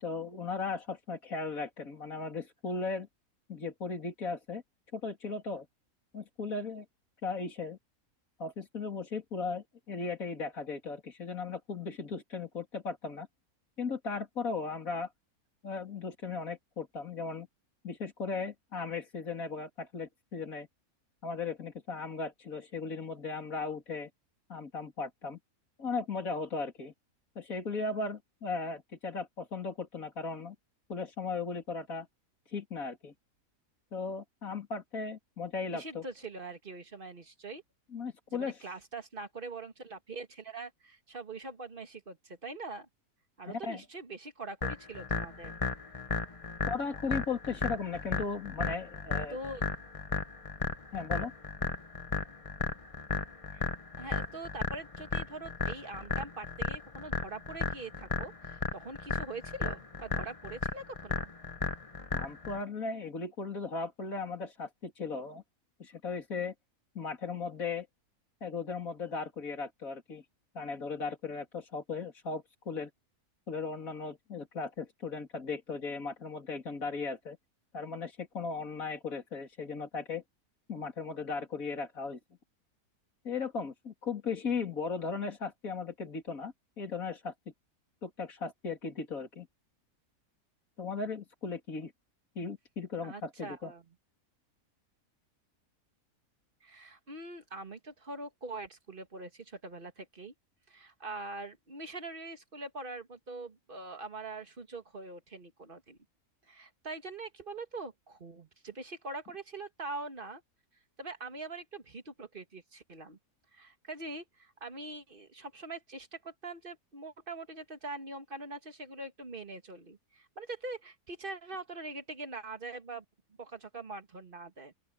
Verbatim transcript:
তো ওনারা সবসময় খেয়াল রাখতেন, মানে আমাদের স্কুলের যে পরিধিটি আছে ছোট ছিল, তো স্কুলের ইসে অফিস রুমে বসে পুরো এরিয়াটাই দেখা যেত আর কি। সেজন্য আমরা খুব বেশি দুষ্টামি করতে পারতাম না, কিন্তু তারপরেও আমরা আহ, দুষ্টামি অনেক করতাম। যেমন বিশেষ করে আমের সিজনে বা কাঁঠালের সিজনে আমাদের এখানে কিছু আম গাছ ছিল, সেগুলির মধ্যে আমরা উঠে আম টাম পাড়তাম, অনেক মজা হতো আর কি। তো সেগুলি আবার টিচাররা পছন্দ করতো না, কারণ স্কুলের সময় ওগুলি করাটা ঠিক না আর কি। তো আম পাড়তে মজাই লাগতো। নিষিদ্ধ ছিল আর কি ওই সময় নিশ্চয়ই, মানে যে স্কুলের মানে ক্লাস টাস না করে বরঞ্চ লাফিয়ে ছেলেরা সব ওইসব বদমাইশি করছে, তাই না? আরো তো হ্যাঁ, নিশ্চয়ই বেশি কড়াকড়ি ছিল তোমাদের। কড়াকড়ি বলতে সেরকম না, কিন্তু মানে আহ, তো হ্যাঁ বলো। হ্যাঁ, তো তারপরে যদি ধরো এই আম টাম পাড়তে গিয়ে কখনো ধরা পড়ে গিয়ে থাকো, তখন কিছু হয়েছিল বা ধরা পড়েছিল কখনো? আম পাড়লে এগুলি করলে ধরা পড়লে আমাদের শাস্তি ছিল। সেটা হয়েছে মাঠের মধ্যে রোদের মধ্যে দাঁড় করিয়ে রাখতো আর কি, কানে ধরে দাঁড় করে রাখতো। সব সব স্কুলের স্কুলের অন্যান্য ক্লাসের স্টুডেন্টরা দেখতো যে মাঠের মধ্যে একজন দাঁড়িয়ে আছে, তার মানে সে কোনো অন্যায় করেছে, সেই জন্য তাকে মাঠের মধ্যে দাঁড় করিয়ে রাখা হয়েছে। এরকম খুব বেশি বড় ধরনের শাস্তি আমাদেরকে দিত না, এই ধরনের শাস্তি, টুকটাক শাস্তি আর কি দিত আর কি। তোমাদের স্কুলে কি কি কিরকম শাস্তি আচ্ছা। দিত? উম আমি তো ধরো কোয়েড স্কুলে পড়েছি ছোটবেলা থেকেই, আর মিশনারি স্কুলে পড়ার মতো আহ, আমার আর সুযোগ হয়ে ওঠেনি কোনোদিন। তাই জন্য কি বলতো, খুব যে বেশি কড়াকড়ি ছিল তাও না, তবে আমি আবার একটু ভীতু প্রকৃতির ছিলাম। কাজেই আমি সবসময় চেষ্টা করতাম যে মোটামুটি যাতে যা নিয়ম কানুন আছে সেগুলো একটু মেনে চলি, মানে যাতে টিচাররা অতটা রেগে টেগে না যায় বা বকাঝকা মারধর না দেয়।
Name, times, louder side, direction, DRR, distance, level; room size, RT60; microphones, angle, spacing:
voice 1, 0.0-3.1 3.5-4.6 4.9-5.7 6.1-6.9 7.2-7.8 8.4-13.3 13.8-15.1 15.6-17.5 17.8-20.7 21.2-24.1 24.5-25.4 25.8-26.9 27.4-30.6 30.9-32.1 32.5-33.1 33.9-36.0 37.9-38.6 43.5-43.8 46.6-49.4 50.9-51.3 62.1-65.4 65.8-66.5 67.0-67.9 68.4-70.2 70.6-72.9 73.5-77.4 77.7-80.2 80.7-82.2 83.2-87.3 88.0-89.5 90.8-91.9 92.4-93.7, left 4 dB, 65° left, 3.7 m, -37 dB
voice 2, 35.7-37.6 38.3-42.9 43.4-45.5 49.3-49.6 53.5-53.7 54.0-61.3 93.0-93.8 96.6-100.3 100.7-106.0 106.5-110.4 111.0-113.2 113.5-123.0 123.4-124.7, right 3 dB, 35° right, 2.2 m, -43 dB
sound 1, 44.6-62.6, left 3 dB, 25° left, 1.3 m, -35 dB
open air
omnidirectional pair, 1.5 m